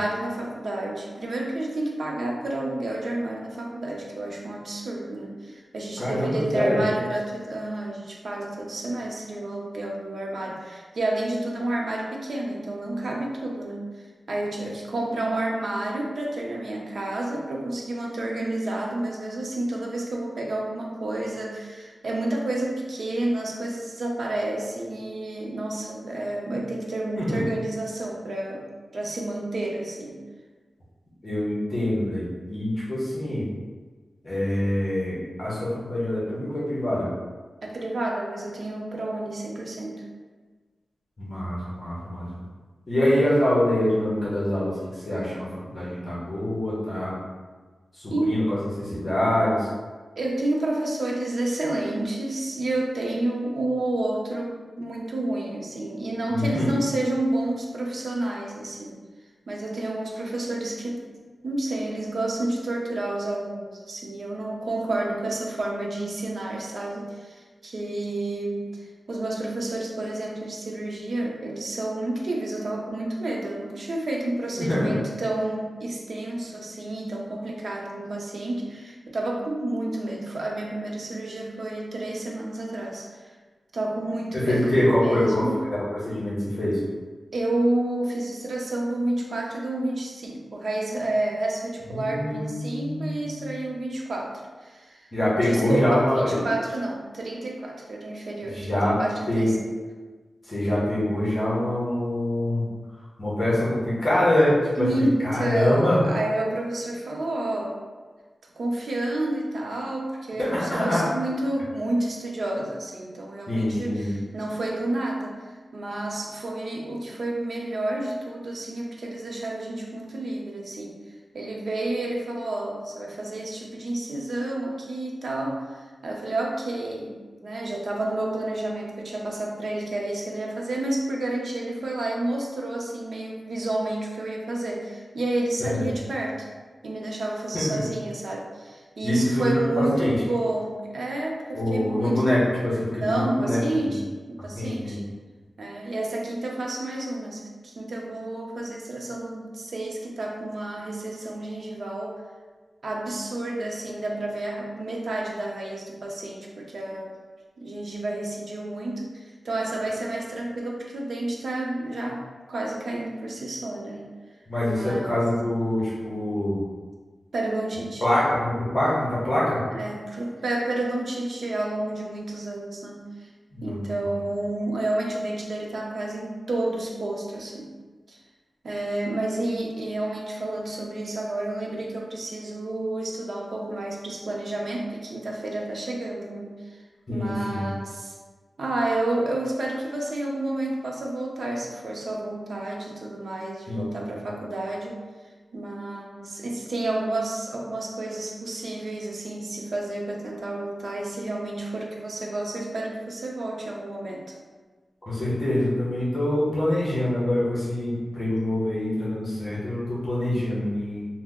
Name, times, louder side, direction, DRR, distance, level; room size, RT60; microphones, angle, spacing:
voice 1, 0.0-13.9 14.3-30.2 37.6-40.0 48.1-48.4 50.2-59.0 59.5-61.1 61.4-83.3 83.7-85.6 87.3-95.1 95.4-99.6 104.8-107.8 108.6-121.0 121.3-136.5 136.8-145.0 145.6-152.2 152.8-157.2 157.6-164.1 164.7-165.2 167.3-168.0 169.7-173.3 173.6-177.7 178.1-178.2 178.6-186.8 187.1-188.1 188.6-195.0 195.5-204.4, right 2 dB, 70° right, -1 dB, 0.5 m, -30 dB
voice 2, 6.0-6.8 14.6-14.7 27.2-27.4 31.2-33.4 34.2-37.1 41.2-42.3 42.9-47.1 47.9-49.7 56.3-56.7 74.6-74.9 84.3-86.8 91.9-93.4 95.1-96.4 98.5-98.9 99.3-99.5 100.4-102.7 103.2-106.0 110.4-111.1 113.5-114.1 135.7-135.8 137.5-137.8 139.0-140.1 141.5-143.9 144.6-145.0 164.5-166.6 168.0-169.6 173.5-174.1 187.1-187.7 193.7-193.8 194.2-194.3 205.0-211.1, left 1 dB, 40° left, -8 dB, 0.8 m, -25 dB
2.8 x 2.0 x 3.5 m, 1.4 s
wide cardioid pair, 120°, 0 cm